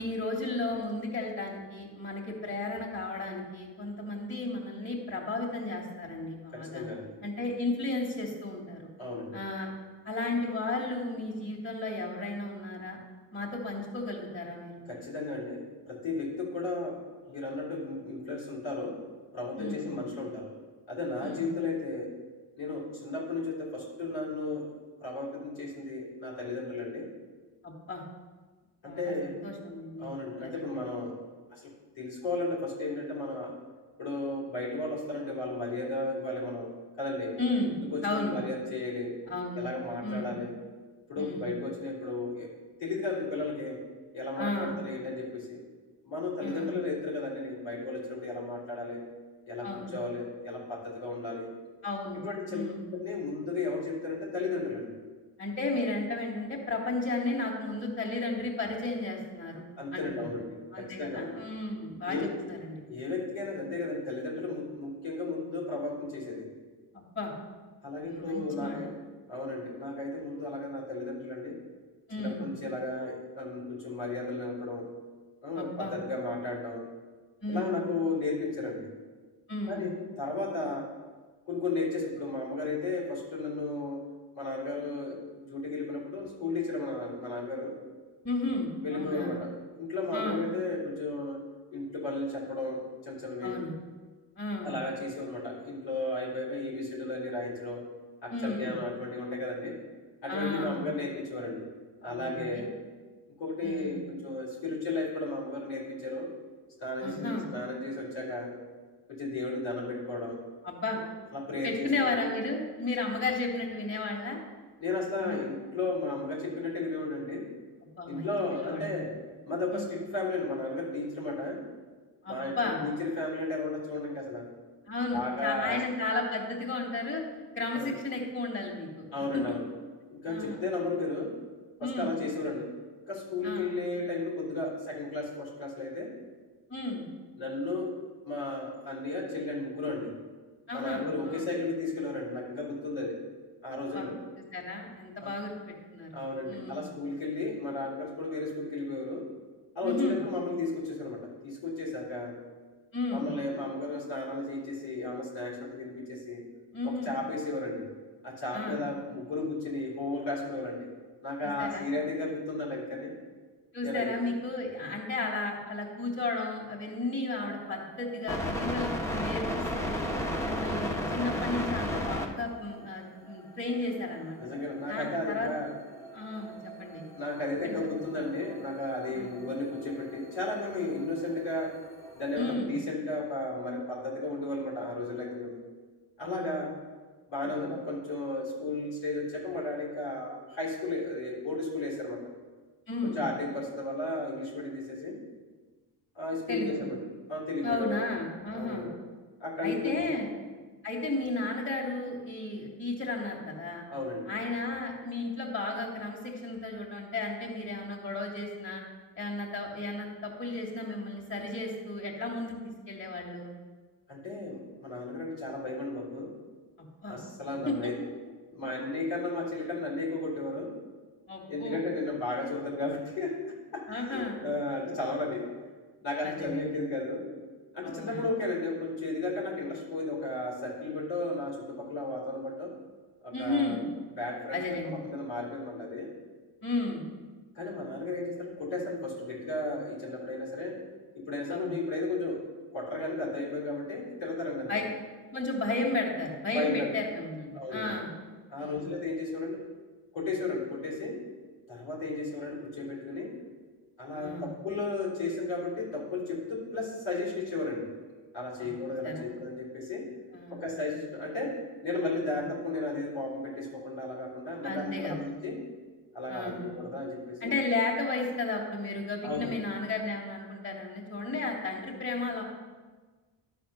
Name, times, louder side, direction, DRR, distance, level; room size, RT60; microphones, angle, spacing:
voice 1, 0.0-6.9 7.2-8.9 9.3-9.7 10.0-13.0 13.3-14.8 19.6-19.9 21.2-21.5 27.6-28.0 28.8-30.5 37.4-37.7 38.0-38.3 39.3-39.6 40.0-40.3 41.1-41.5 44.4-44.7 46.4-46.8 49.6-49.9 51.8-52.2 52.5-52.8 55.4-59.6 59.9-60.3 60.7-62.2 62.5-62.8 66.9-67.3 68.0-68.8 72.1-72.4 75.5-75.9 77.4-77.8 79.5-79.9 88.2-89.4 90.1-90.4 93.4-93.7 94.4-94.8 98.3-98.8 100.3-100.9 102.0-102.6 103.6-103.9 107.0-107.5 110.6-111.0 111.6-114.4 115.2-115.4 118.0-119.2 119.7-119.9 122.2-122.8 124.9-127.2 127.5-129.1 129.3-129.4 130.3-130.6 131.8-132.1 133.4-133.7 136.7-137.0 140.7-141.5 143.9-144.1 144.5-146.8 149.8-150.2 152.9-153.3 156.7-157.1 158.5-158.8 161.6-161.9 163.7-170.0 170.4-174.4 174.9-175.5 176.1-177.1 177.6-177.7 178.0-178.1 179.1-179.4 182.4-182.7 186.2-186.5 187.4-187.8 192.9-193.2 196.5-196.8 197.6-198.9 199.6-200.3 200.8-203.9 204.3-208.8 209.2-213.5 217.0-217.2 217.6-217.9 218.6-218.7 221.3-221.8 223.9-224.4 226.2-226.7 227.8-228.3 233.3-233.9 234.5-235.0 236.6-237.1 241.5-241.7 244.7-244.8 245.3-248.1 248.6-248.9 254.1-254.5 258.6-258.7 259.0-259.3 260.3-260.7 262.2-262.4 264.6-265.3 266.3-266.6 267.4-272.4, left 2 dB, 25° left, -5 dB, 3.0 m, -34 dB
voice 2, 6.5-7.2 9.0-9.3 14.9-17.0 17.3-19.0 19.3-20.5 20.9-22.1 22.6-24.7 25.0-27.1 28.8-29.4 30.0-31.2 31.5-33.5 34.0-36.7 37.0-37.4 37.9-39.2 39.5-40.5 41.1-42.5 42.8-43.8 44.1-45.6 46.0-49.1 49.5-51.5 52.2-52.6 52.9-54.9 59.8-61.3 62.0-62.4 62.9-66.5 67.8-68.9 69.3-71.6 72.2-74.9 75.4-76.8 77.5-78.9 79.7-80.9 81.5-84.0 84.4-87.7 88.8-89.5 89.8-91.4 91.7-93.6 94.6-97.9 98.2-99.8 100.2-101.7 102.0-102.7 103.4-106.3 106.8-108.6 109.1-110.4 110.9-111.0 111.3-112.2 114.8-117.5 118.1-119.1 119.4-121.6 122.3-124.5 125.1-125.8 127.7-128.0 129.1-129.7 130.1-131.4 131.8-132.7 133.1-136.1 137.4-138.0 138.2-140.1 140.7-143.2 143.6-144.2 145.2-145.3 146.1-149.3 149.8-152.4 153.1-156.4 156.8-157.9 158.2-160.9 161.2-163.1 163.8-164.1 170.6-170.8 174.4-175.7 177.1-181.7 182.1-185.6 186.2-186.7 187.3-192.3 193.0-195.2 196.2-197.0 197.3-198.0 198.5-199.0 199.4-200.2 203.9-204.3 214.1-216.3 217.1-218.0 218.5-220.7 221.5-223.4 223.7-225.5 226.0-227.3 227.7-232.7 233.2-233.9 234.2-236.1 237.5-240.8 241.2-242.4 242.7-244.8 246.5-246.9 247.5-247.9 248.5-249.6 250.1-251.2 251.7-253.3 254.0-257.9 258.3-260.1 260.5-265.6 266.1-267.5 269.2-269.6, left 2 dB, 85° left, -6 dB, 3.5 m, -34 dB
sound 1, 167.5-182.5, equal, 5° left, 1.5 m, -37 dB
11.5 x 4.3 x 6.7 m, 1.3 s
supercardioid pair, 55°, 44 cm